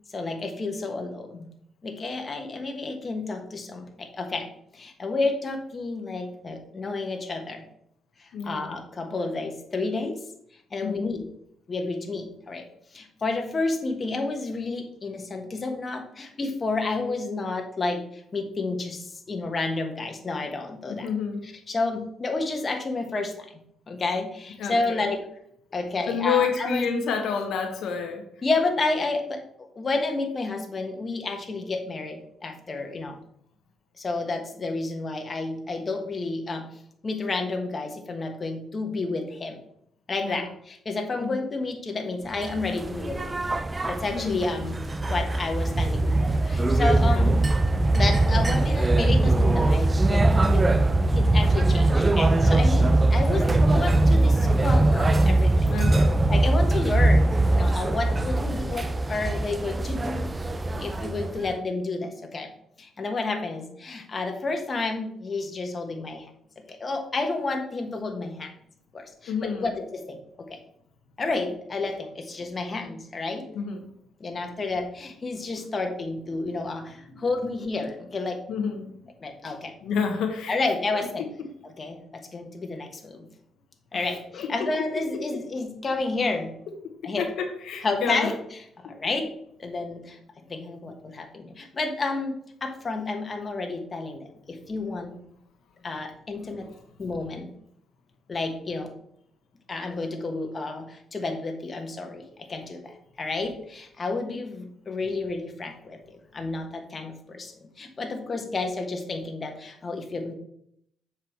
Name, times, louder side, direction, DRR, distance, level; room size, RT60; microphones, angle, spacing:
voice 1, 0.1-1.5 1.8-7.6 8.2-10.2 10.7-11.2 11.7-12.6 12.9-21.1 21.4-23.5 23.9-25.2 25.7-26.9 28.4-33.2 34.0-36.7 37.0-39.6 40.1-43.4 43.8-44.8 45.1-47.4 47.9-50.7 51.1-55.7 56.3-60.3 60.8-62.5 62.8-66.3 66.7-68.5 68.9-70.2 70.5-70.6 71.2-73.5 74.2-78.4 79.2-79.7 80.5-81.3 81.8-83.3 83.9-86.5 87.0-87.3 87.8-88.4 88.9-89.3 89.6-90.2 90.5-95.1 95.8-96.7 97.0-97.5 98.3-98.9 99.7-106.0 106.3-107.5 107.8-110.3, left 3 dB, 35° left, 3 dB, 1.4 m, -30 dB
voice 2, 8.3-8.6 10.8-11.2 20.9-21.5 24.6-25.0 25.7-25.8 26.1-28.2 40.2-40.5 41.2-41.5 44.1-44.5 47.0-47.3 55.7-56.2 69.3-69.8 73.5-73.9 76.4-76.5 77.1-77.5 78.5-78.9 79.8-81.1 81.4-81.5 83.9-85.5 86.7-88.4 96.7-96.8, left 6 dB, 75° left, 4 dB, 1.1 m, -30 dB
sound 1, 42.4-61.5, right 2 dB, 25° right, 0.4 m, -21 dB
6.9 x 4.7 x 4.6 m, 0.70 s
cardioid pair, 90°, 0 cm